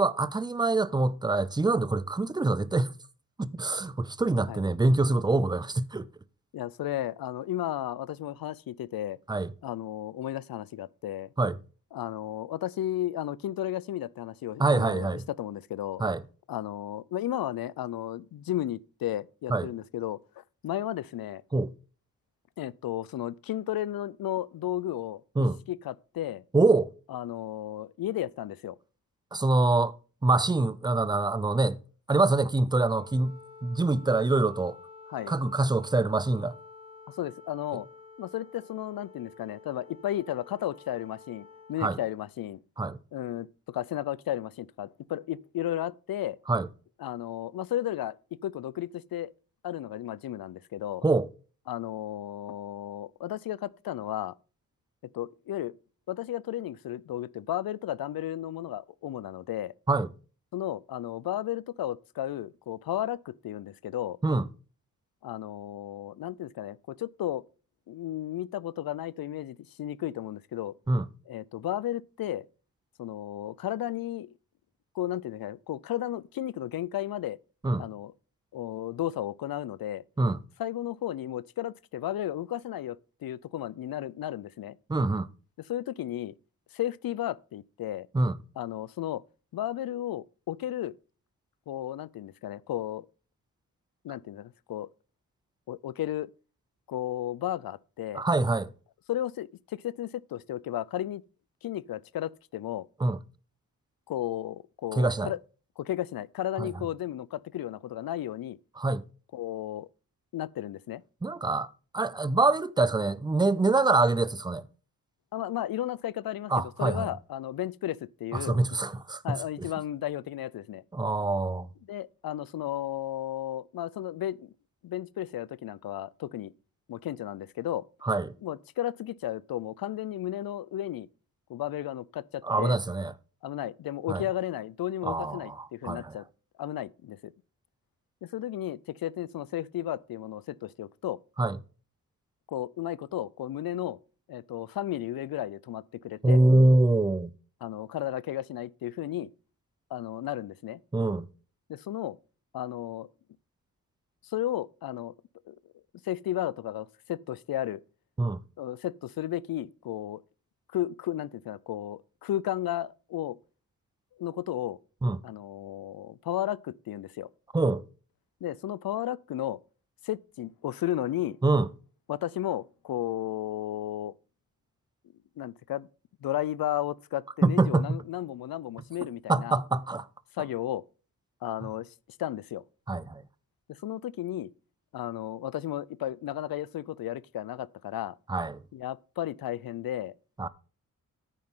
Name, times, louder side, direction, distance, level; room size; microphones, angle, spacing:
voice 1, 0.0-3.0 3.4-6.1 9.3-9.5 11.4-11.6 14.6-15.2 16.0-16.2 19.5-19.7 21.5-21.7 25.4-25.6 26.5-26.9 29.3-29.9 30.2-31.8 32.1-34.8 35.3-36.5 41.8-42.0 42.8-43.0 46.5-46.7 51.0-51.3 59.9-60.1 64.2-64.4 70.9-71.1 77.6-77.8 80.2-80.4 84.9-85.3 88.1-88.4 98.1-98.7 103.0-103.2 105.0-105.3 106.6-106.7 108.8-109.0 111.2-111.7 111.9-114.6 116.5-117.1 118.3-119.7 120.9-121.7 128.0-128.3 132.4-133.1 134.1-134.2 135.0-136.2 141.4-141.6 146.2-147.3 150.9-151.3 158.2-158.4 165.0-165.2 167.5-167.8 171.4-171.7 177.4-178.0 179.3-180.1 182.9-183.2 188.3-188.6 190.4-190.5, right 2 dB, 10° right, 0.5 m, -25 dB
voice 2, 6.5-9.2 9.6-11.3 11.9-16.0 16.5-21.4 22.6-25.2 25.7-26.4 27.1-28.8 35.1-35.3 37.1-37.9 38.2-42.6 43.1-46.4 47.0-48.2 48.4-49.3 49.6-51.0 51.7-54.3 55.1-55.7 56.1-59.7 60.5-64.2 65.2-67.4 67.9-70.7 71.3-72.5 73.0-74.3 74.9-77.4 77.8-78.1 78.5-80.0 80.6-83.0 83.2-84.8 85.6-86.3 86.7-88.1 88.6-89.2 89.5-90.9 91.7-93.1 94.0-94.9 95.7-96.3 96.9-98.2 99.1-101.2 101.6-102.9 104.1-105.4 105.8-108.6 109.3-109.9 110.3-111.0 115.3-118.6 119.2-120.8 121.9-124.5 124.8-126.5 126.9-127.8 128.4-131.1 131.5-132.8 133.4-136.2 136.6-137.3 138.2-141.2 142.5-144.0 144.3-146.4 147.6-149.3 149.9-150.8 151.7-152.2 152.5-153.1 154.2-155.1 155.5-155.6 156.0-157.8 158.6-160.2 160.7-163.4 164.2-164.8 165.2-167.3 168.4-169.6 170.0-171.4 172.1-174.1 175.4-175.9 176.2-179.6 180.3-180.8 181.4-181.9 182.2-182.6 183.7-184.5 184.9-188.2 188.7-190.1, left 12 dB, 80° left, 0.5 m, -33 dB
Wind instrument woodwind instrument, 32.7-41.9, left 4 dB, 15° left, 3.6 m, -50 dB
9.6 x 9.1 x 3.7 m
wide cardioid pair, 155°, 35 cm